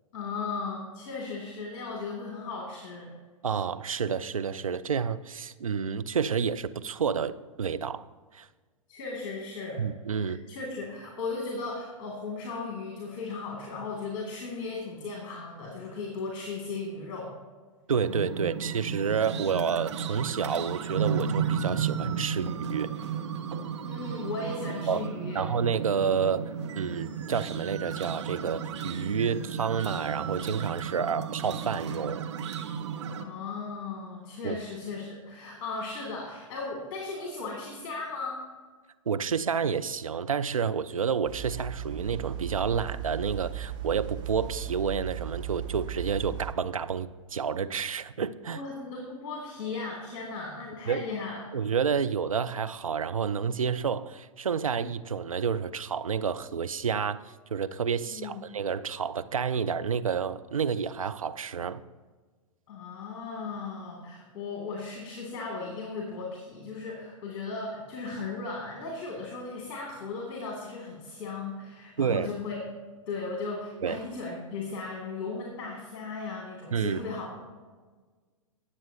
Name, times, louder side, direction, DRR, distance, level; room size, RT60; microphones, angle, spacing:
voice 1, 0.1-3.1 8.9-9.9 10.3-17.3 23.8-25.5 33.2-38.4 48.5-51.4 58.0-58.4 62.7-72.6 73.1-77.4, left 4 dB, 40° left, -1 dB, 2.3 m, -36 dB
voice 2, 3.4-8.1 8.3-8.5 9.8-10.4 17.9-22.9 24.9-25.0 25.3-26.5 26.7-32.2 34.4-34.6 39.1-48.6 50.9-51.0 51.5-61.8 72.0-72.3 73.8-74.0 76.7-77.0, right 6 dB, 75° right, 12 dB, 0.5 m, -29 dB
sound 1, 18.0-33.2, right 7 dB, 55° right, 1.0 m, -34 dB
sound 2, 41.3-46.5, right 11 dB, 25° right, 0.7 m, -37 dB
19.5 x 7.3 x 2.7 m, 1.4 s
figure-of-eight pair, 105°, 18 cm